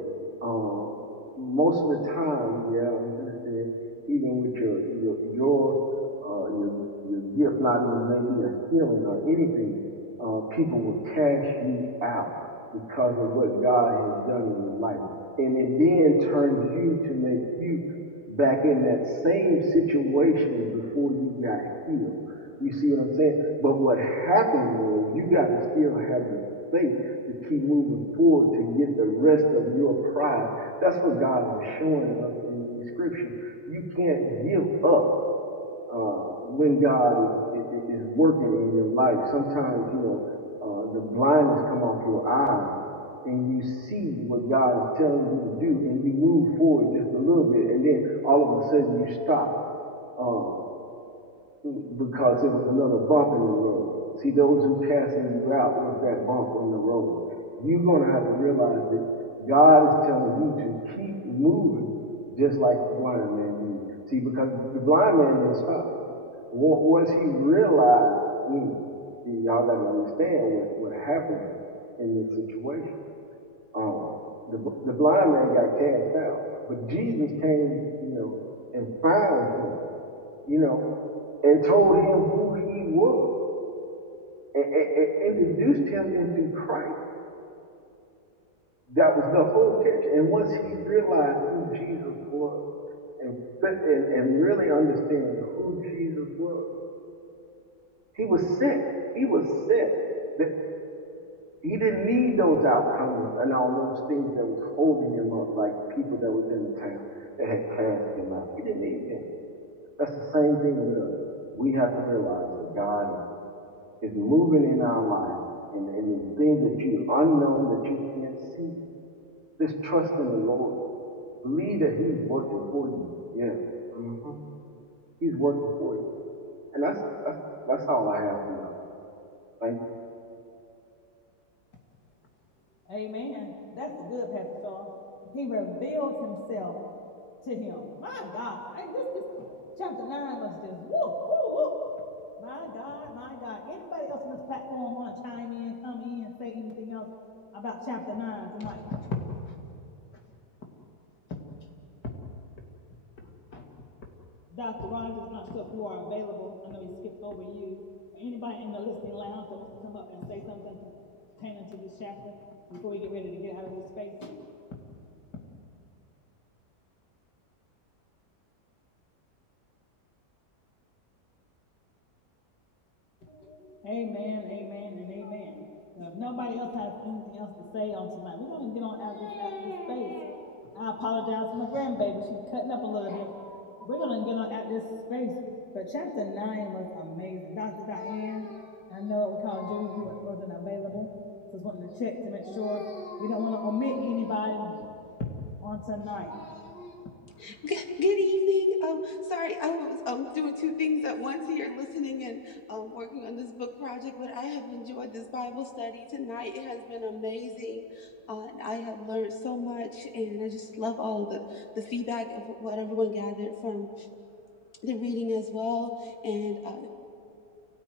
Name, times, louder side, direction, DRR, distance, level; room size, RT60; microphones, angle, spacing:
voice 1, 0.4-1.0 1.4-3.7 4.1-5.7 6.2-9.8 10.2-12.3 12.7-15.0 15.4-17.8 18.3-22.2 22.6-26.4 26.7-35.1 35.9-40.2 40.6-42.8 43.2-49.5 50.2-50.6 51.6-53.9 54.2-57.2 57.6-59.0 59.4-61.9 62.3-63.8 64.1-65.9 66.5-68.7 69.2-71.4 72.0-72.9 73.7-74.2 74.5-78.4 78.7-79.7 80.5-80.8 81.4-83.3 84.5-86.9 88.9-92.7 93.2-93.3 93.6-96.7 98.1-98.9 99.1-99.9 100.4-100.5 101.6-107.0 107.4-109.2 110.0-111.1 111.5-113.2 114.0-115.4 115.7-118.7 119.6-120.7 121.4-123.1 123.3-123.6 123.9-124.4 125.2-126.0 126.7-127.0 127.2-127.4 127.7-128.7 129.6-129.8, equal, 40° right, 1 dB, 2.8 m, -24 dB
voice 2, 132.9-134.9 135.2-136.7 137.5-141.7 142.4-147.1 147.5-149.2 153.2-153.7 154.5-157.8 158.1-160.9 161.4-162.3 162.7-164.3 173.2-175.6 176.0-185.3 185.7-191.1 191.5-194.9 195.6-197.0, left 3 dB, 80° left, 1 dB, 3.5 m, -34 dB
voice 3, 197.4-214.1 214.8-216.9, left 3 dB, 60° left, 5 dB, 1.8 m, -32 dB
28.5 x 18.0 x 9.7 m, 2.7 s
omnidirectional pair, 1.8 m